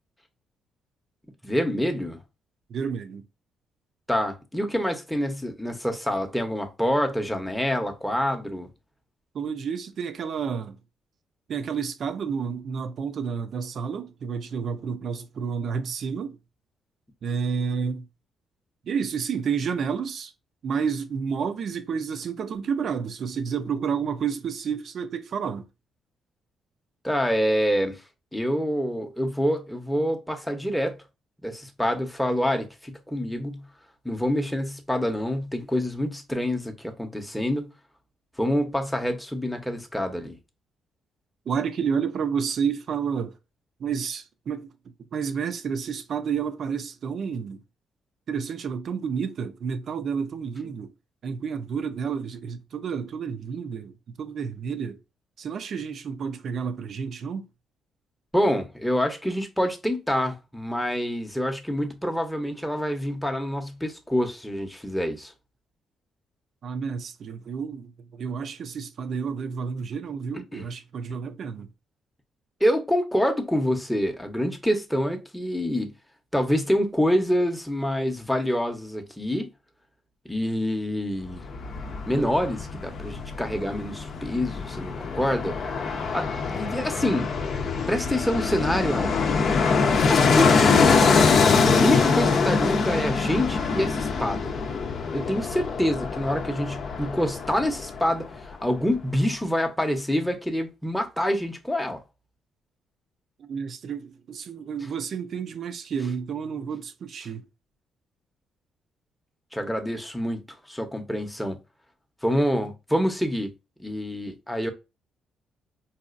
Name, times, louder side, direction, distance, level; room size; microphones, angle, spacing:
voice 1, 1.4-2.2 4.1-8.7 27.0-28.0 28.3-31.0 31.4-33.6 34.0-37.7 38.4-40.4 58.3-65.3 70.3-70.7 72.6-75.9 76.3-79.5 80.3-81.4 82.1-85.6 86.1-87.3 87.9-89.1 90.1-91.1 91.7-94.5 95.1-102.0 109.5-110.4 110.7-111.6 112.2-113.5 113.8-114.7, equal, 5° left, 0.7 m, -26 dB
voice 2, 2.7-3.2 9.3-10.8 11.5-16.4 17.2-18.1 18.9-20.3 20.6-25.7 41.5-43.4 43.8-44.7 45.1-47.6 48.3-50.9 51.2-53.9 54.2-55.0 55.4-57.4 66.6-71.7 103.4-107.5, right 6 dB, 60° right, 0.5 m, -30 dB
Fixed-wing aircraft airplane, 81.2-98.2 98.5-98.6, left 5 dB, 55° left, 0.5 m, -24 dB
4.0 x 2.4 x 2.4 m
cardioid pair, 90°, 0 cm